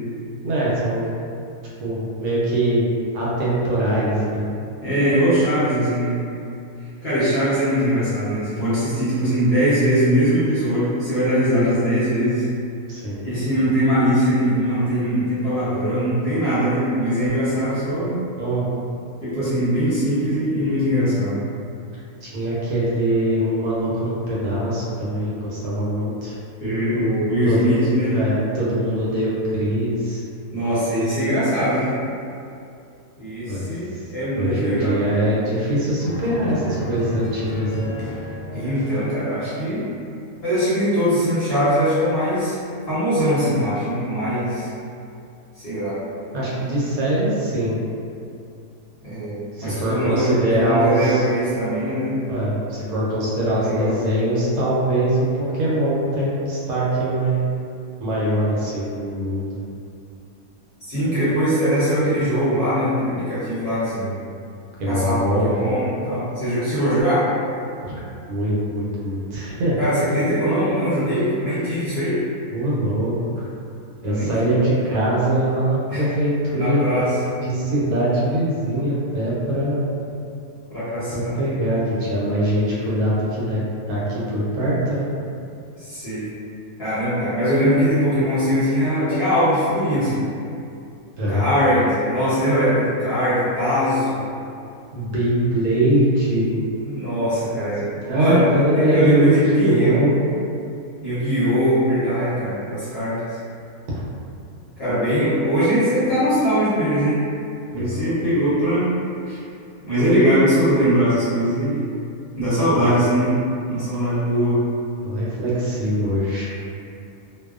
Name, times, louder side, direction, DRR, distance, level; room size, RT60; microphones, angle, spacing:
voice 1, 0.4-1.1 1.8-4.5 12.9-13.2 18.4-18.8 22.2-26.4 27.5-27.7 28.1-30.2 33.5-33.6 34.4-37.9 46.3-47.7 49.6-51.2 52.3-57.4 58.0-59.6 64.8-65.5 67.8-68.0 68.3-69.8 72.5-73.4 74.0-76.8 77.4-79.8 81.1-83.6 83.9-85.1 91.2-91.5 94.9-96.6 97.9-100.2 107.8-108.0 115.0-116.5, right 1 dB, 75° right, -7 dB, 1.1 m, -22 dB
voice 2, 4.8-6.2 7.0-12.4 13.2-18.2 19.2-21.4 26.6-28.2 30.5-31.9 33.2-35.2 38.5-39.9 40.4-42.6 42.9-44.7 45.6-46.0 49.0-52.2 53.5-54.0 60.9-64.1 64.9-67.3 69.8-72.1 74.0-74.7 75.9-76.0 76.5-77.2 80.7-81.3 85.8-86.2 86.8-90.3 91.3-94.2 96.8-100.0 101.0-103.2 104.8-107.2 107.7-108.9 109.2-109.4 109.8-111.8 112.4-113.4 113.7-114.6, equal, 50° left, -13 dB, 0.8 m, -21 dB
sound 1, 36.0-40.2, equal, 85° left, 1.1 m, -33 dB
2.6 x 2.0 x 2.3 m, 2.5 s
omnidirectional pair, 1.6 m